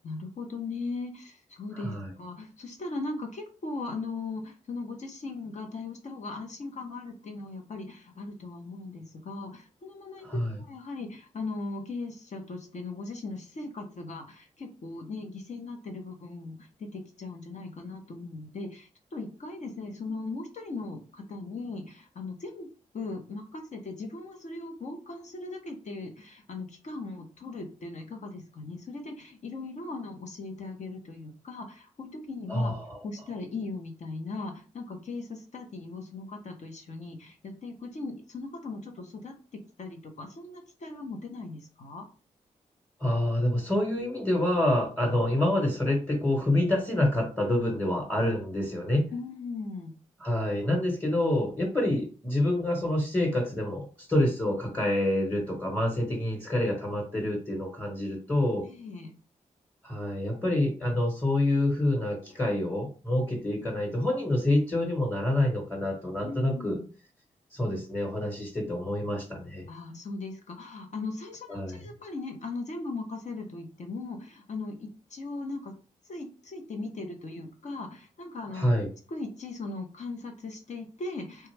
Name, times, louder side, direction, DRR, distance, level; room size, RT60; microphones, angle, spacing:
voice 1, 0.0-22.7 22.9-32.7 33.0-42.1 49.1-49.9 58.6-59.1 66.2-66.7 69.7-75.7 76.0-78.7 79.1-81.5, left 3 dB, 60° left, 4 dB, 0.9 m, -38 dB
voice 2, 1.7-2.1 10.2-10.5 32.5-33.0 43.0-49.1 50.2-58.6 59.8-66.8 67.5-69.7 71.5-71.8 78.5-78.9, left 1 dB, 10° left, -1 dB, 1.3 m, -27 dB
3.3 x 2.3 x 3.3 m, 0.35 s
cardioid pair, 85°, 14 cm